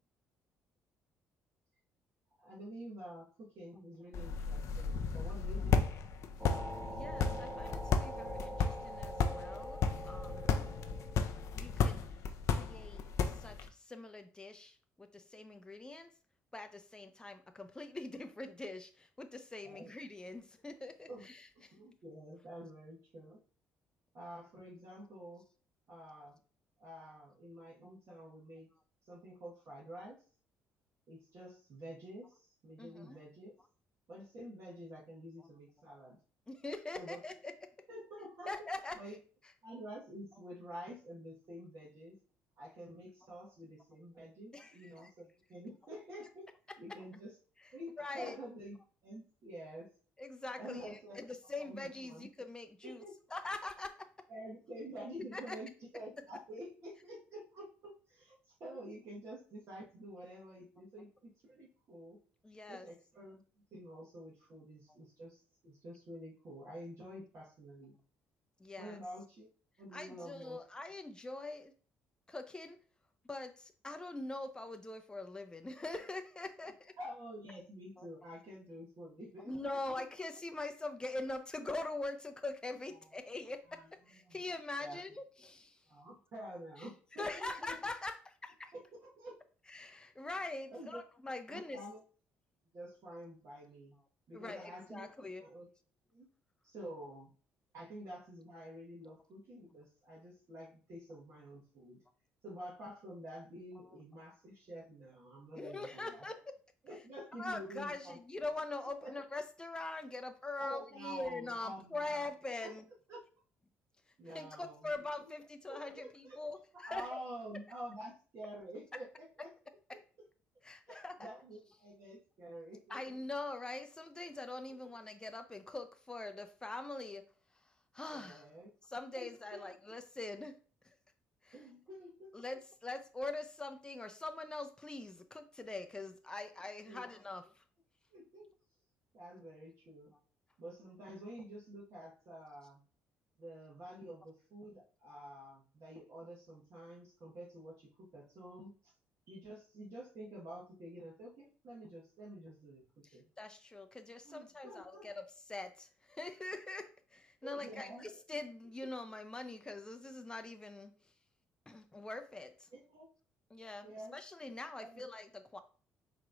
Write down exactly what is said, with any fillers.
I believe uh, cooking is really interesting. So, what do you think? Yes, I find it to be very interesting as well. Um, you could create such similar dish with the same ingredients, but at the same time, a completely different dish with the same Yes, ingredients. yes, that's very true. Uh, for example, uh, uh, in my hometown, we make something called fried rice. It's just veggies, vegetable Hmm. veggies, but the same veggies I can use it to make salad. So, but but if fried rice is with rice and the same veggies, I can make sauce with the same veggies, you know, so you can you can just tweak Right, the ingredients. Yes, exactly. so And the that's same always veggies, you fun. could make juice. And same veggies you can make exactly. So you can just decide to do whatever it is. So it, it's really cool. Just Yes. experimenting also with food is, is just it's just really cool. I enjoy it personally. What Yes. about you? What do I you love do. most? I enjoy cooking, but I don't know if I would do it for a living. Oh yes, me too. I can do it for a living. No, I can't see myself getting up to go to work to cook every Oh, day. Can you yeah. imagine? Oh, hell no. Right. That's Oh just my that's goodness. fine. Just fine by me because Right, I actually cook my exactly. own chicken. So I think that is why I really love cooking because I just like the taste of my own food. So, but apart from that, being a massive chef, no, I'm not ready for that. Just give me a Oh little gosh, you don't want to open a restaurant, get up Oh early and no, um, oh no, prep and and cook for no. about fifty to one hundred people. Oh no, that's scary. That is kind scary. I know, right? Some days I don't even want to get up and cook for the family. Yes. Some days I like, listen, let's let's order something or someone else please cook today because I I had Yeah, enough. that's very true. But sometimes when you just look at uh, the value of the food uh, that you order sometimes compared to what you cook at home, you just you just think about it again and say, okay, let me just let me just do the cooking. That's true because there's sometimes I'll get upset. No, like I Yeah. wasted, you know, my money because this, this is not even worth it. Yeah, Yeah. especially now I feel like the qua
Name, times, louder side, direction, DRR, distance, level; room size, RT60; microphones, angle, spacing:
voice 1, 2.4-5.9 19.6-19.9 21.1-21.3 21.5-23.4 24.1-25.4 25.9-26.4 26.8-28.7 29.1-30.2 31.1-33.5 34.1-36.2 36.9-37.2 37.9-38.5 38.9-39.2 39.6-42.2 42.6-46.5 46.8-47.3 47.7-48.8 49.0-49.9 50.6-51.2 51.6-52.3 52.8-53.1 54.3-62.2 62.7-63.4 63.7-67.9 68.8-69.5 69.8-70.6 77.0-80.0 83.6-84.4 84.8-85.0 85.9-87.8 88.7-89.3 90.7-91.0 91.5-92.0 92.7-94.0 94.3-95.1 95.4-95.7 96.1-96.3 96.6-97.3 97.7-102.0 102.4-106.3 106.8-108.2 109.0-109.1 110.6-112.2 112.6-112.7 113.1-113.2 114.2-114.9 115.2-115.3 115.7-116.4 116.7-119.5 120.9-123.0 128.1-128.7 129.1-129.7 131.5-132.3 136.9-137.1 138.1-138.5 139.1-140.1 140.6-142.8 143.4-148.7 149.3-152.8 153.1-153.3 154.2-155.1 157.4-158.1 162.7-163.1 163.8-164.2 164.8-165.0, equal, 55° right, -3 dB, 1.5 m, -49 dB
sound 1, 4.1-13.7, left 5 dB, 60° left, 0.5 m, -34 dB
sound 2, 6.4-11.8, right 1 dB, 20° right, 1.2 m, -44 dB
voice 2, 6.9-9.8 10.1-10.6 11.5-12.0 12.5-13.0 13.4-16.1 16.5-21.5 32.8-33.2 36.5-37.7 38.5-39.0 44.5-45.1 48.0-48.4 50.2-53.0 53.3-54.1 55.3-55.6 62.4-62.9 68.6-69.0 69.9-71.7 72.3-72.8 73.2-76.9 78.0-78.1 79.4-85.8 87.2-88.7 89.7-91.8 94.3-95.4 105.6-106.6 107.4-112.8 114.3-117.2 120.6-121.2 122.9-127.2 127.9-128.4 128.9-130.6 131.4-131.6 132.3-137.4 153.4-160.9 161.7-162.7 163.5-165.6, left 2 dB, 15° left, 7 dB, 0.6 m, -43 dB
4.6 x 3.0 x 2.5 m, 0.41 s
hypercardioid pair, 55°, 6 cm